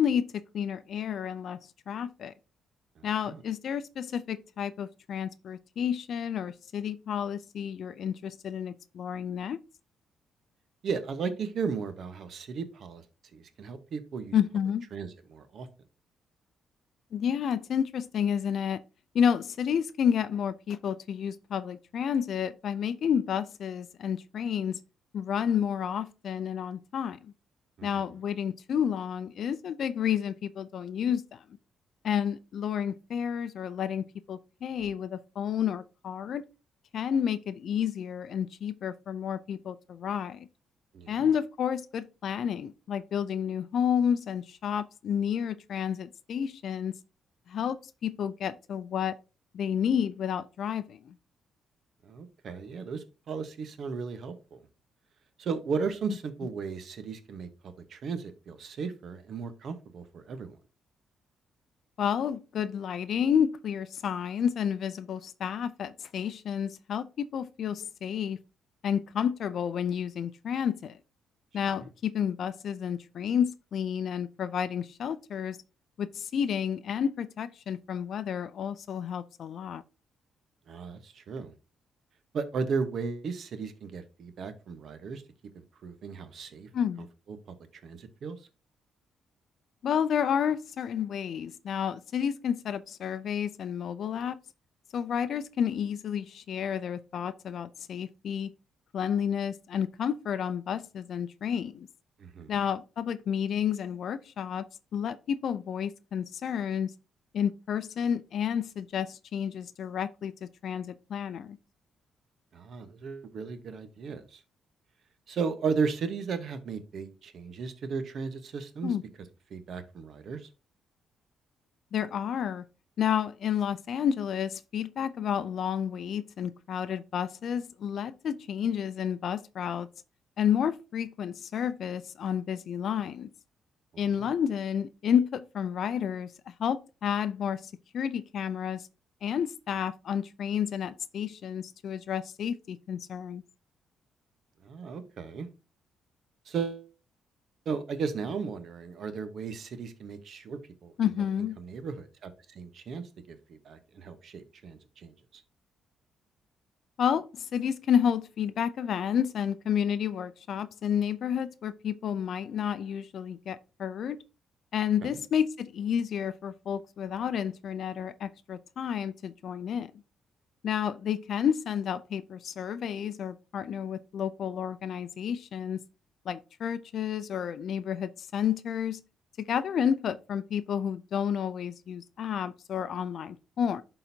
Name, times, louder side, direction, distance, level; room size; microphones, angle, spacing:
voice 1, 0.0-1.6 1.9-2.3 3.0-9.6 14.3-14.9 17.1-18.8 19.1-24.8 25.1-27.3 27.8-31.4 32.0-36.4 36.9-40.5 41.1-47.0 47.5-49.1 49.5-51.1 62.0-68.4 68.8-71.0 71.5-75.6 76.0-79.8 86.7-87.1 89.8-94.4 94.9-98.5 98.9-101.9 102.5-104.7 104.9-106.9 107.3-111.6 118.8-119.0 121.9-122.6 123.0-129.9 130.4-133.3 134.0-138.9 139.2-143.4 151.0-151.6 157.0-164.2 164.7-169.9 170.6-175.8 176.3-179.0 179.4-183.8, left 8 dB, 65° left, 0.4 m, -30 dB
voice 2, 3.0-3.4 10.8-13.0 13.3-14.4 14.9-15.7 27.8-27.9 40.9-41.1 52.1-54.6 55.4-57.5 57.9-60.6 80.7-81.5 82.3-85.2 85.5-86.7 87.5-87.6 87.8-88.4 102.2-102.5 112.5-114.4 115.3-118.9 119.5-120.5 133.9-134.3 144.6-145.5 146.5-146.9 147.7-150.9 151.6-155.1 165.0-165.1, right 5 dB, 60° right, 1.0 m, -35 dB
11.0 x 3.9 x 2.7 m
cardioid pair, 80°, 0 cm